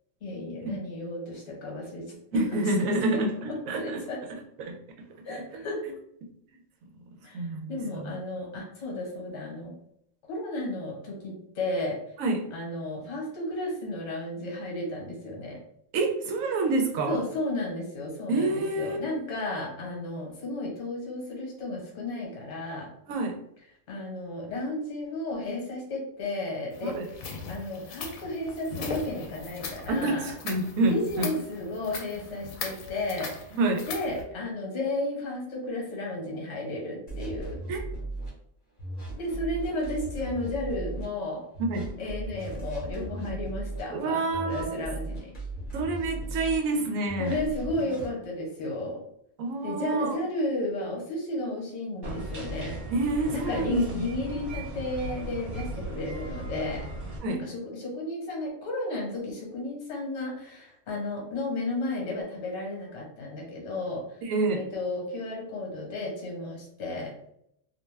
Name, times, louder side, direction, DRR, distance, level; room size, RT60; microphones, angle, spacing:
voice 1, 0.2-2.4 3.1-3.2 3.8-4.2 5.2-5.8 7.2-9.7 10.3-12.0 12.5-15.6 17.1-22.9 23.9-26.9 27.5-30.3 30.9-33.3 33.9-37.5 39.2-41.5 42.0-45.3 47.2-49.0 49.6-52.8 53.3-56.9 57.2-64.0 64.5-67.1, left 2 dB, 60° left, -2 dB, 1.2 m, -33 dB
voice 2, 2.3-4.0 4.3-4.8 5.2-5.6 7.3-8.1 12.2-12.4 15.9-17.2 18.3-19.0 23.1-23.3 26.8-27.1 29.9-31.3 33.5-33.9 37.7-37.8 41.6-41.9 43.2-43.4 43.9-44.9 45.7-47.4 49.4-50.2 52.9-54.1 57.2-57.4 64.2-64.6, right 2 dB, 80° right, 3 dB, 1.0 m, -28 dB
sound 1, 26.7-34.2, left 4 dB, 80° left, 1.0 m, -40 dB
sound 2, 37.1-38.3 38.8-41.1 41.5-43.8 44.3-46.6 47.1-48.1, right 2 dB, 45° left, 0.9 m, -37 dB
sound 3, 52.0-57.2, right 1 dB, 50° right, 1.2 m, -37 dB
2.6 x 2.1 x 3.2 m, 0.73 s
omnidirectional pair, 1.4 m